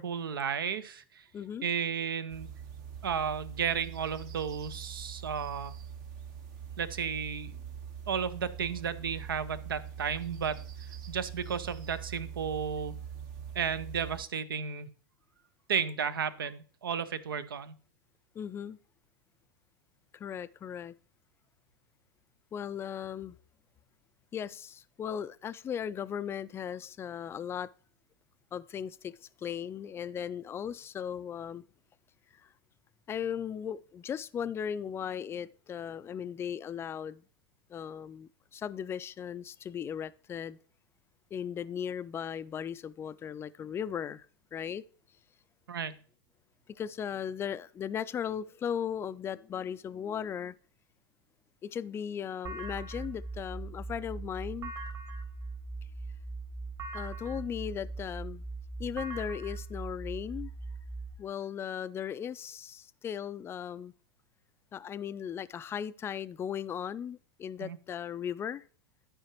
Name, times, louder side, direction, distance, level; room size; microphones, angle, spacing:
voice 1, 0.0-1.2 1.6-2.5 3.0-5.7 6.8-7.6 8.1-10.6 11.1-13.0 13.5-14.9 15.7-17.7 45.7-45.9 67.6-67.8, right 7 dB, 80° right, 0.6 m, -33 dB
voice 2, 1.3-1.7 18.3-18.8 20.1-20.9 22.5-23.4 24.3-27.7 28.5-31.6 32.4-32.5 33.1-37.2 37.7-40.6 41.3-44.8 46.7-50.5 51.6-54.7 56.9-58.4 58.8-60.5 61.2-63.9 64.7-68.6, left 8 dB, 20° left, 0.3 m, -37 dB
on a field, 2.3-14.2, right 8 dB, 60° right, 1.1 m, -43 dB
sound 1, 52.4-61.1, right 3 dB, 35° right, 1.4 m, -40 dB
12.0 x 4.9 x 3.0 m
hypercardioid pair, 95°, 12 cm